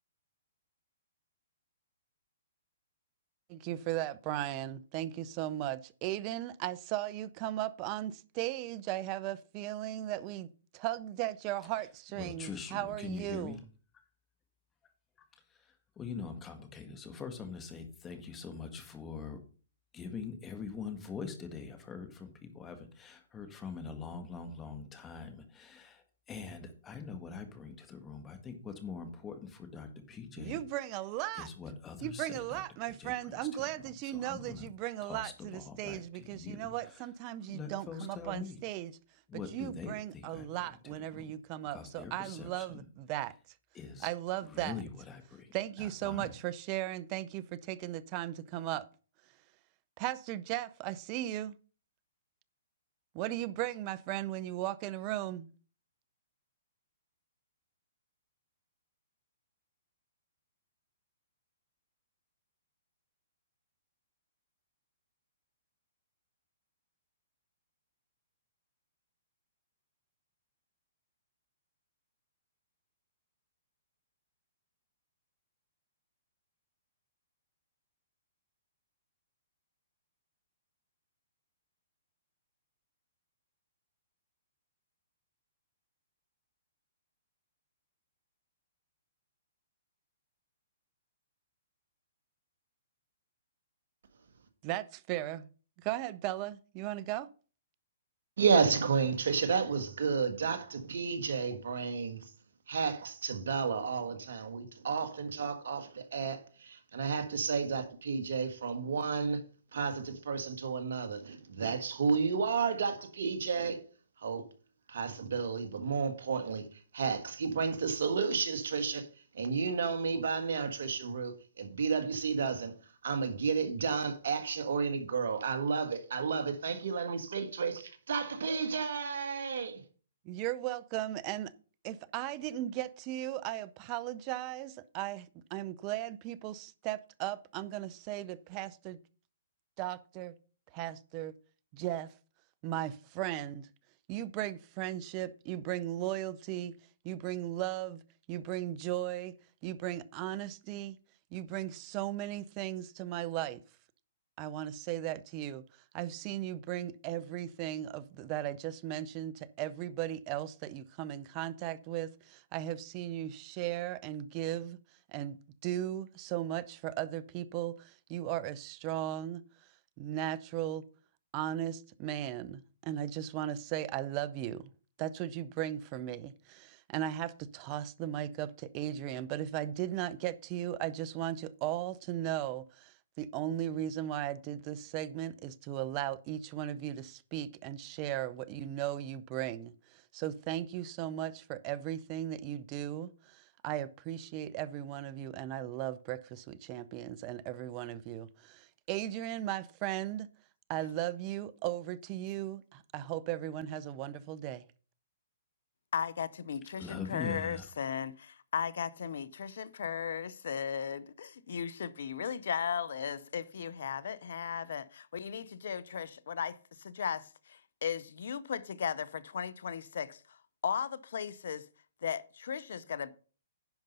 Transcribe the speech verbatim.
Thank you for that, Brian. Thank you so much. Aiden, I saw you come up on stage. I have a feeling that we tugged at your heartstrings. Well, Trish, how are can you? you? Hear me? Well, you know I'm complicated. So first I'm going to say thank you so much for giving everyone voice today. I've heard from people I haven't heard from in a long, long, long time. And I know what I bring to the room. I think what's more important for Doctor P J You bring a lot. is what others You bring say a lot, Doctor my P J friend. brings I'm to the glad room. that you So know I'm that you going bring a to toss lot the to the ball stage back to because you know you. what? Sometimes you Let don't folks come up tell on me, stage, but what do you they bring think a I bring lot to the whenever you room? come up. Because So their I love perception that. is I love really that. what I bring, Thank you not so much mine. for sharing. Thank you for taking the time to come up. Pastor Jeff, I see you. What do you bring, my friend, when you walk in a room? That's fair. Go ahead, Bella. You want to go? Yes, Queen Trisha, that was good. Doctor P J brings hacks to Bella all the time. We often talk off the app, and I have to say, Doctor P J, from one positive person to another, that's who you are, Doctor P J. Hope, possibility, but more importantly, hacks. He brings the solutions, Trisha, and you know me by now, Trisha Rue. If B W C doesn't, I'm a get it done, action oriented girl. I love it. I love it. Thank you for letting me speak, Trish. Doctor P J! You're welcome. And if I didn't get to you, I apologize. I I'm glad people stepped up. I'm going to say to Pastor Doctor Pastor Jeff, my friend, you bring friendship, you bring loyalty, you bring love, you bring joy, you bring honesty, you bring so many things to my life. I want to say that to you. I've seen you bring everything of th- that I just mentioned to everybody else that you come in contact with. I have seen you share and give and do so much for other people. You are a strong, natural, honest man. And I just want to say, I love you. That's what you bring for me. And I have to toss the mic up to Adrian. But if I did not get to you, I just want you all to know the only reason why I did this segment is to allow each one of you to speak and share what you know you bring. So thank you so much for everything that you do. I appreciate every one of you, and I love Breakfast with Champions and every one of you. Adrian, my friend, I love you. Over to you. I hope everyone has a wonderful day. I got to meet Trish in Love ya. person. I got to meet Trish in person. You should be really jealous if you haven't, haven't. What you need to do, Trish, what I th- suggest is you put together for twenty twenty-six all the places that Trish is going to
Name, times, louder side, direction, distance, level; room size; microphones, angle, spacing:
voice 1, 3.5-10.5 10.7-13.6 30.4-31.5 32.0-38.9 39.3-43.3 44.0-44.7 45.5-48.9 50.0-51.6 53.1-55.5 94.6-95.5 95.8-97.3 130.2-131.5 131.8-139.0 139.8-140.3 140.7-141.3 141.7-142.1 142.6-143.7 144.1-146.7 147.0-148.0 148.3-149.3 149.6-151.0 151.3-153.6 154.4-155.6 155.9-164.8 165.1-165.4 165.6-169.4 170.0-170.8 171.3-174.7 175.0-200.3 200.7-204.6, right 13 dB, 35° right, 0.6 m, -37 dB
voice 2, 12.2-13.6 15.3-19.4 19.9-26.0 26.3-30.6 31.4-34.7 35.0-37.1 37.5-38.6 39.3-41.3 41.7-42.9 43.7-44.1 44.4-46.3 206.8-207.7, left 5 dB, 20° left, 1.7 m, -44 dB
voice 3, 98.4-102.2 102.7-109.4 109.7-113.8 114.2-114.4 114.9-116.7 116.9-119.1 119.3-122.7 123.0-129.8, right 5 dB, 70° right, 1.6 m, -31 dB
voice 4, 205.9-220.4 220.6-221.7 222.0-223.1, left 7 dB, 70° left, 0.6 m, -36 dB
10.5 x 5.3 x 5.5 m
hypercardioid pair, 135°, 0 cm